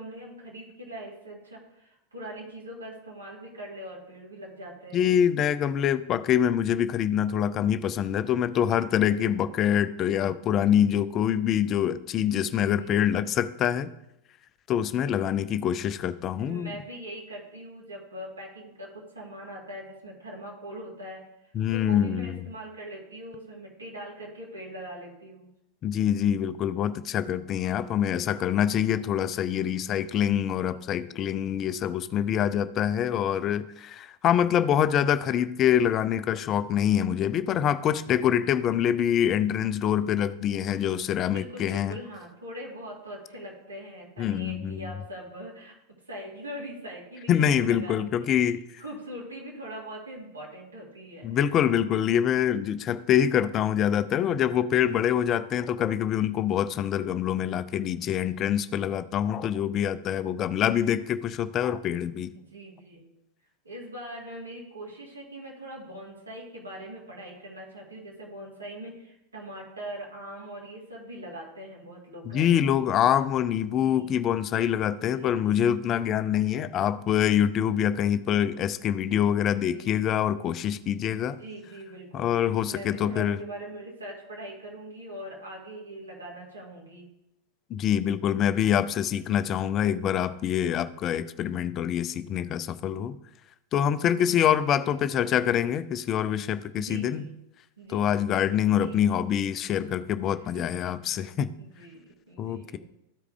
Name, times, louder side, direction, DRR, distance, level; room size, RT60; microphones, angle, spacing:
voice 1, 0.0-5.1 8.7-9.2 12.4-13.2 15.1-15.4 16.4-25.5 30.6-31.1 38.2-38.4 41.3-45.7 46.1-48.3 48.8-51.7 60.5-60.8 62.3-63.0 63.6-72.7 73.6-74.1 75.0-75.7 79.7-80.0 81.4-82.4 82.7-87.1 94.3-94.9 96.8-97.3 97.8-98.1 98.8-99.2 100.2-100.6 101.0-101.2 101.6-102.8, right 1 dB, 80° right, -3 dB, 2.6 m, -42 dB
voice 2, 4.9-13.9 14.7-16.7 21.5-22.4 25.8-42.0 44.2-44.9 47.3-48.6 51.2-62.3 72.3-81.4 82.1-83.4 87.7-93.1 93.7-97.2 97.9-101.5 102.4-102.8, left 9 dB, 30° left, 14 dB, 0.4 m, -25 dB
13.5 x 4.8 x 3.4 m, 0.85 s
figure-of-eight pair, 90°, 0 cm